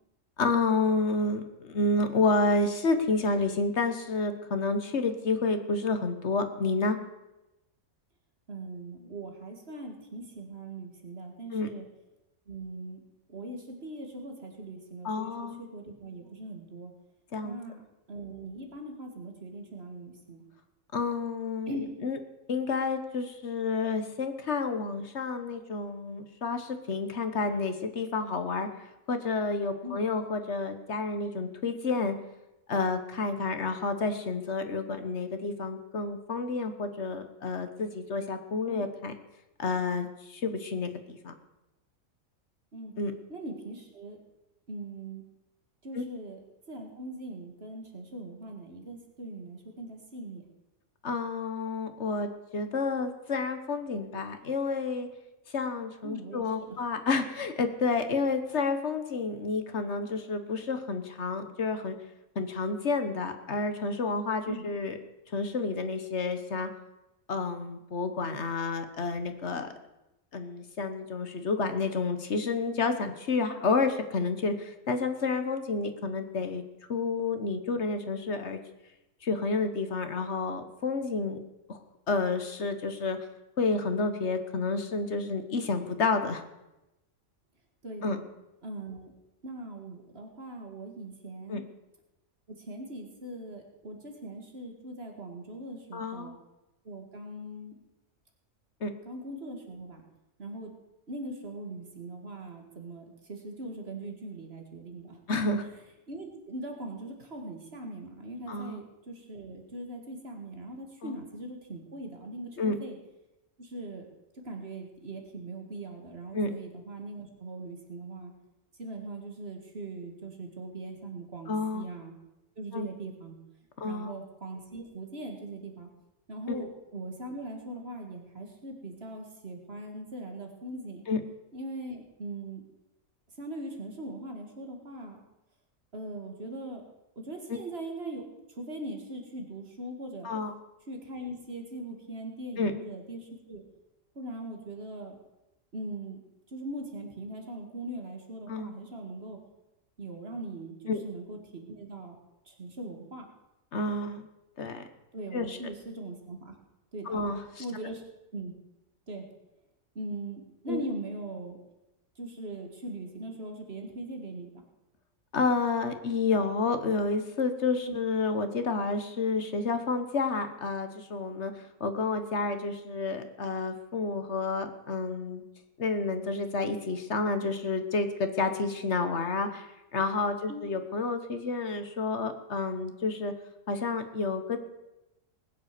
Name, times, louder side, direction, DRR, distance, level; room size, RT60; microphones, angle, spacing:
voice 1, 0.4-7.0 11.5-11.7 15.0-15.6 17.3-17.6 20.9-21.7 22.0-22.2 22.5-32.1 32.7-39.1 39.6-41.3 43.0-43.1 45.9-46.0 51.0-55.1 55.5-62.0 62.3-65.0 65.3-66.7 67.3-69.7 70.3-76.6 76.9-78.6 79.2-81.4 81.7-81.8 82.1-83.2 83.6-86.4 88.0-88.2 91.5-91.6 95.9-96.4 98.8-98.9 105.3-105.6 108.5-108.8 111.0-111.2 112.6-112.8 116.3-116.5 121.5-121.8 122.7-122.9 123.8-124.1 126.5-126.6 131.1-131.2 137.5-137.6 140.2-140.5 142.6-142.7 148.5-148.7 150.9-151.0 153.7-154.3 154.6-154.9 155.3-155.6 157.1-157.4 160.7-160.8 165.3-175.4 175.8-179.7 179.9-183.3 183.7-184.6, left 3 dB, 55° left, 8 dB, 1.5 m, -30 dB
voice 2, 8.5-11.9 12.5-13.0 13.3-16.9 17.4-17.8 18.1-20.5 21.7-22.1 29.8-30.1 38.7-38.9 42.7-42.9 43.3-44.2 44.7-45.2 45.8-46.4 46.7-50.4 56.0-56.8 64.5-64.8 87.8-88.3 88.6-89.1 89.4-91.6 92.5-96.4 96.8-97.8 99.1-100.0 100.4-100.7 101.1-105.2 105.6-105.8 106.1-113.0 113.6-114.1 114.4-118.3 118.8-122.2 122.6-123.4 123.9-125.9 126.3-131.0 131.5-132.6 133.4-135.2 135.9-136.8 137.2-140.3 140.9-143.6 144.2-145.2 145.7-146.2 146.5-149.4 150.0-152.2 152.5-153.3 155.1-156.6 156.9-157.2 157.6-158.0 158.3-158.6 159.1-159.2 160.0-161.6 162.2-164.5 167.9-168.0 180.5-180.6, right 2 dB, 45° right, 3 dB, 2.3 m, -40 dB
19.5 x 8.0 x 6.7 m, 0.95 s
omnidirectional pair, 1.5 m